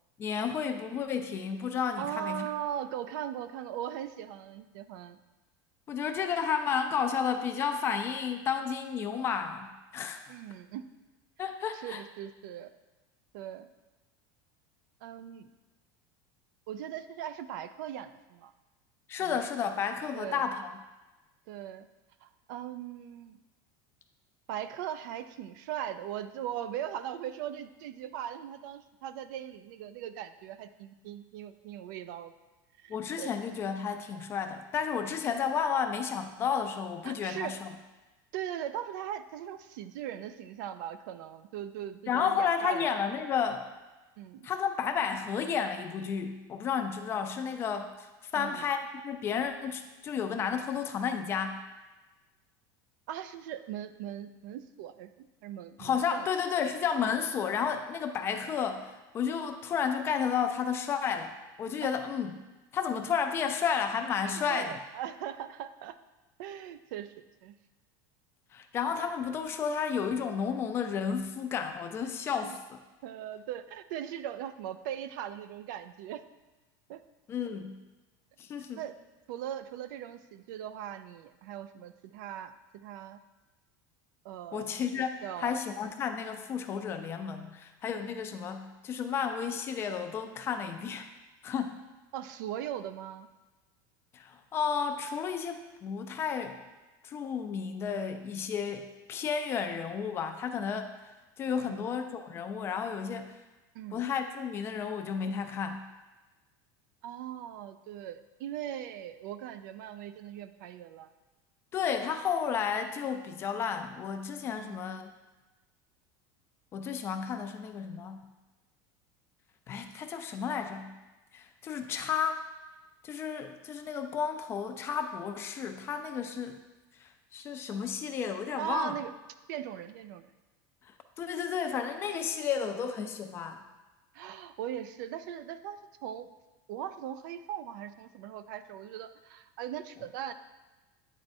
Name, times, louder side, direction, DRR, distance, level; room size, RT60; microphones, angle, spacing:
voice 1, 0.2-2.4 5.9-9.7 9.9-10.4 11.4-12.0 19.1-20.7 32.9-37.7 42.1-43.6 44.4-48.8 49.0-51.6 55.8-61.3 61.6-62.3 62.7-64.8 68.5-72.8 77.3-77.8 78.4-78.8 84.5-85.1 85.4-91.1 91.4-91.8 94.1-96.6 97.0-100.9 101.4-103.4 103.9-105.8 111.7-115.1 116.7-118.3 119.7-120.9 121.3-122.4 123.0-126.6 127.0-129.0 131.2-133.6, left 7 dB, 25° left, 7 dB, 0.4 m, -32 dB
voice 2, 2.0-5.2 10.3-10.8 11.7-12.7 13.3-13.7 15.0-15.5 16.7-18.5 19.2-19.4 20.1-20.5 21.5-21.9 22.2-23.4 24.5-32.3 32.8-33.3 35.1-35.2 37.0-37.6 38.3-43.0 44.2-44.5 48.3-48.7 53.1-56.3 61.8-61.9 64.2-66.0 66.4-67.1 67.4-67.5 72.4-72.6 73.0-76.2 76.9-77.0 78.8-78.9 79.3-83.2 84.2-85.6 92.1-93.3 101.6-101.8 103.7-104.0 107.0-111.1 113.1-113.2 114.6-114.8 128.6-129.1 129.5-130.3 134.1-136.3 136.7-140.3, right 10 dB, 70° right, 12 dB, 0.4 m, -39 dB
9.0 x 4.2 x 2.6 m, 1.2 s
supercardioid pair, 170°, 11 cm